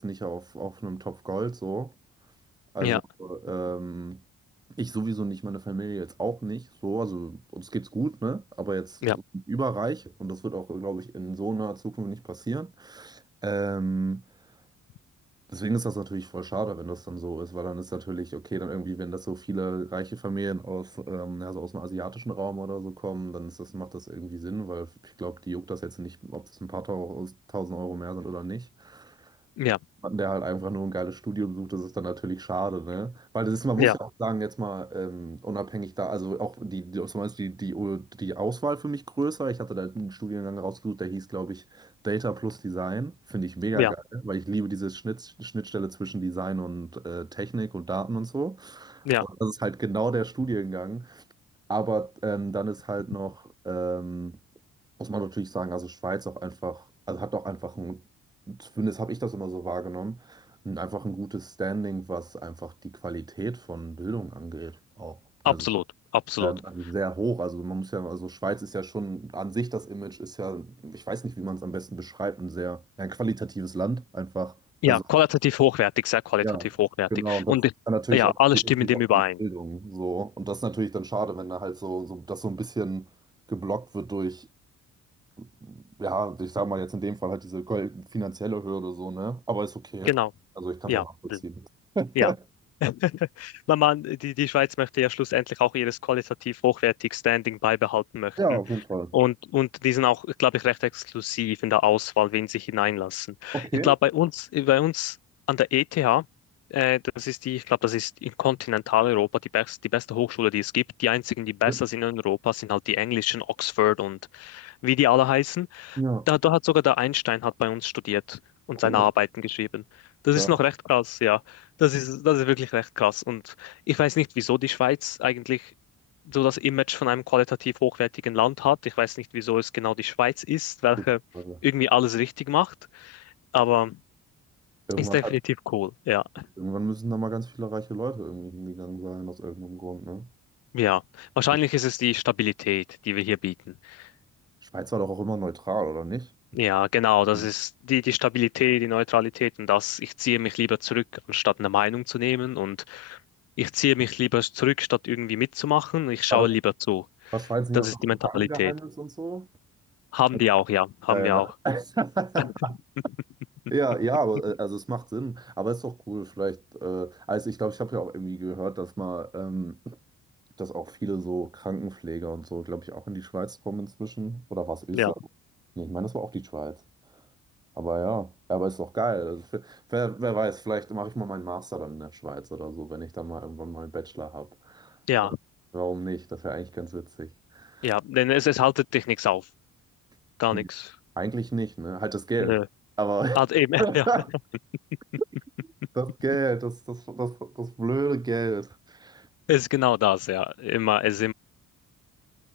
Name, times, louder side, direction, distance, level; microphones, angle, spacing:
voice 1, 0.0-1.9 2.7-4.2 4.8-14.2 15.5-29.3 30.0-51.2 51.7-54.4 55.0-58.0 58.5-65.2 65.4-65.6 66.4-74.6 74.9-75.0 76.4-76.7 77.1-77.6 77.9-79.0 79.4-83.1 83.5-84.5 85.4-90.1 90.6-91.1 91.4-91.7 92.0-92.4 98.4-99.1 103.5-103.9 111.7-111.8 116.0-116.3 118.8-119.1 120.4-120.5 131.3-131.6 134.9-135.4 136.6-140.3 144.7-146.3 147.3-147.5 156.3-156.5 157.3-159.5 161.1-162.7 163.7-170.0 170.6-175.1 175.8-176.8 177.8-185.0 185.2-185.4 185.7-187.9 190.5-190.7 191.2-192.6 193.0-193.4 193.8-194.3 195.9-199.3, right 3 dB, 15° right, 0.6 m, -31 dB
voice 2, 65.4-65.8 66.1-66.5 74.8-76.4 76.8-77.7 78.1-79.4 90.1-90.3 90.9-91.0 91.3-91.4 92.2-92.3 92.8-98.4 99.1-105.2 105.5-106.2 106.7-109.3 109.5-116.0 116.3-118.4 118.7-119.8 120.2-125.7 126.3-131.2 131.6-133.2 133.5-134.0 135.0-135.4 135.7-136.4 140.7-143.5 143.8-144.1 146.5-153.2 153.6-157.3 157.7-158.7 160.1-161.5 162.4-162.5 174.9-175.1 185.1-185.4 187.8-189.4 190.4-190.9 192.4-192.6 193.4-194.0 199.5-201.3, left 14 dB, 55° left, 0.4 m, -24 dB
cardioid pair, 90°, 30 cm